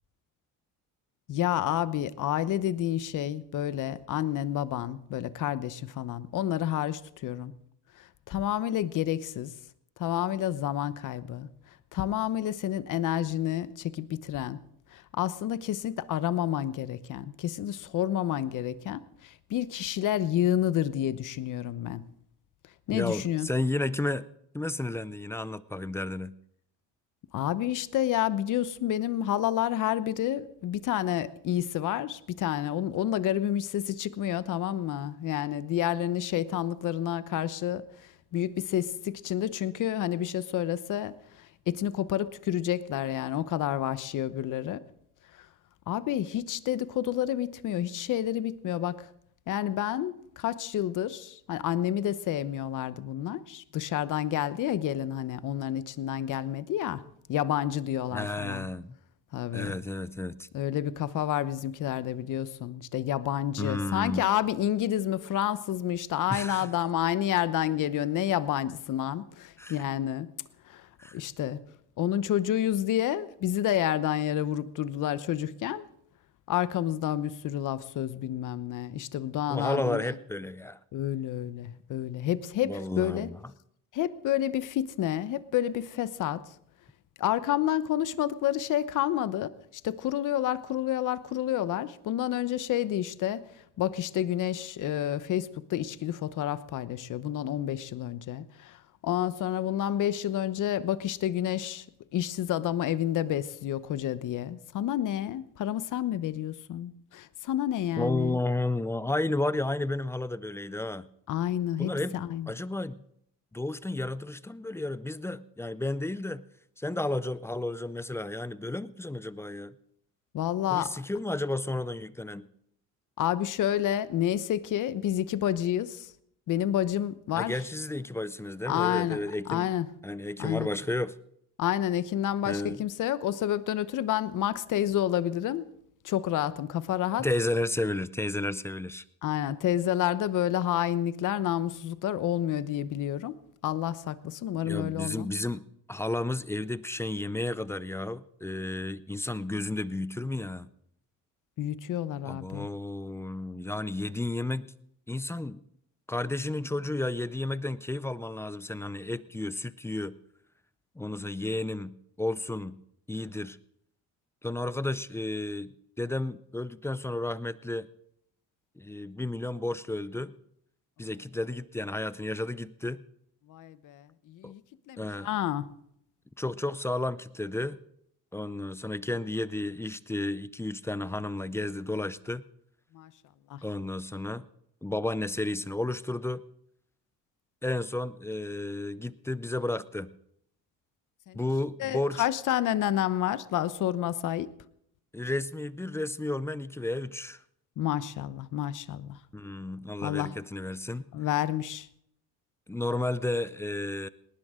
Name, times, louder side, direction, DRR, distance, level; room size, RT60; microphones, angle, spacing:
voice 1, 1.3-7.5 8.3-9.5 10.0-11.5 11.9-14.6 14.9-22.0 22.9-23.5 27.3-37.8 38.3-41.1 41.7-44.8 45.9-49.1 49.5-57.0 57.3-58.7 59.3-59.7 60.5-70.3 70.7-70.9 71.1-71.6 72.0-75.8 76.5-80.0 80.9-83.3 83.9-86.4 87.2-89.5 89.8-93.4 93.8-98.8 99.0-101.8 102.1-108.4 111.3-112.5 120.3-120.9 123.2-126.1 126.5-127.5 128.7-129.2 129.5-129.9 130.4-130.7 131.6-135.7 136.0-137.3 139.2-143.4 143.6-145.3 151.6-152.7 173.5-174.6 174.9-175.6 182.9-183.1 183.5-183.6 191.3-191.4 191.8-194.5 197.8-199.2 200.0-200.3 201.1-201.9, left 12 dB, 55° left, 16 dB, 1.0 m, -29 dB
voice 2, 22.9-24.3 24.5-26.3 58.1-59.0 59.5-60.5 63.6-64.2 66.3-66.7 69.6-69.8 71.0-71.2 79.5-80.8 82.6-83.4 108.0-111.1 111.8-112.2 112.5-113.0 113.5-116.4 116.8-119.8 120.7-122.5 127.3-129.7 130.0-131.1 132.4-132.8 137.2-139.0 144.6-150.7 152.3-154.7 155.1-155.6 156.1-160.2 161.0-162.8 163.1-163.6 164.4-167.9 168.8-170.3 171.0-173.0 174.4-174.5 175.0-175.3 176.4-177.8 178.3-182.5 183.6-184.5 184.8-186.4 187.6-190.1 191.3-192.3 195.1-197.4 199.3-201.1 202.7-204.1, left 2 dB, 5° left, 17 dB, 0.5 m, -32 dB
19.0 x 19.0 x 3.8 m, 0.73 s
cardioid pair, 100°, 38 cm